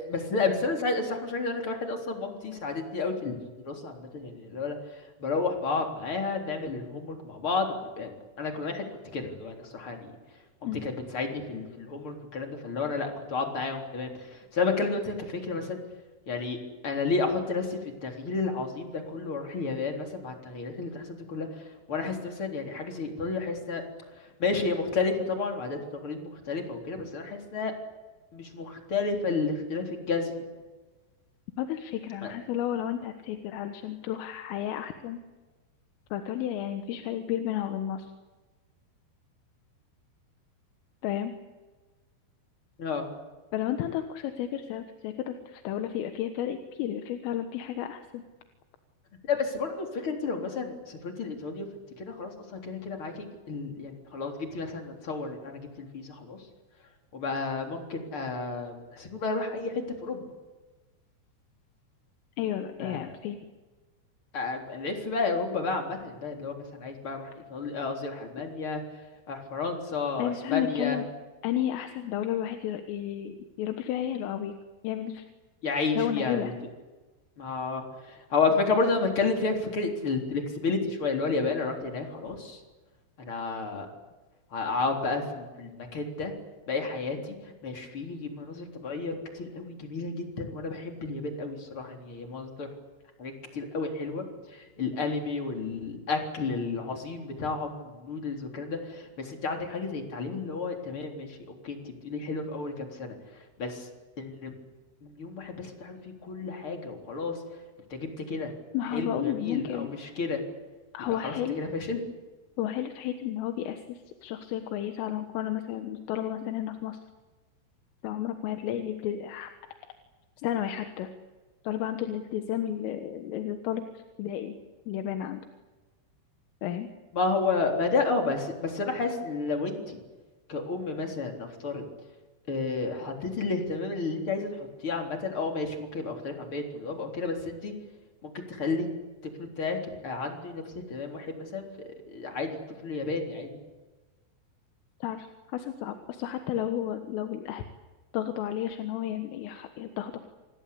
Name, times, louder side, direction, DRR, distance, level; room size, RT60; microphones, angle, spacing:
voice 1, 0.1-3.3 3.6-8.8 9.1-10.1 10.8-15.8 16.3-16.6 16.8-21.6 21.9-23.8 24.2-27.7 28.3-30.3 32.2-32.3 42.8-43.1 49.3-51.7 52.0-56.4 57.1-60.3 62.8-63.1 64.3-68.8 69.3-71.0 75.6-76.5 77.4-82.6 83.2-83.9 84.5-86.3 86.7-87.4 87.6-92.7 93.2-101.4 101.6-103.2 103.6-103.9 104.2-104.5 105.0-107.4 107.9-108.5 108.9-110.4 111.1-112.0 127.1-130.0 130.5-131.8 132.5-137.7 138.2-138.9 139.2-143.6, left 4 dB, 30° left, 3 dB, 3.9 m, -31 dB
voice 2, 31.6-35.2 36.1-38.1 41.0-41.3 43.5-48.2 62.4-63.4 70.2-71.1 71.4-74.6 74.8-75.3 75.9-76.5 108.7-109.9 110.9-111.6 112.6-117.0 118.0-119.5 120.4-121.1 121.6-123.8 124.2-124.6 124.9-125.4 126.6-126.9 145.0-145.3 145.5-147.6 148.1-150.2, left 11 dB, 90° left, 7 dB, 4.0 m, -32 dB
28.5 x 20.5 x 8.6 m, 1.2 s
omnidirectional pair, 5.7 m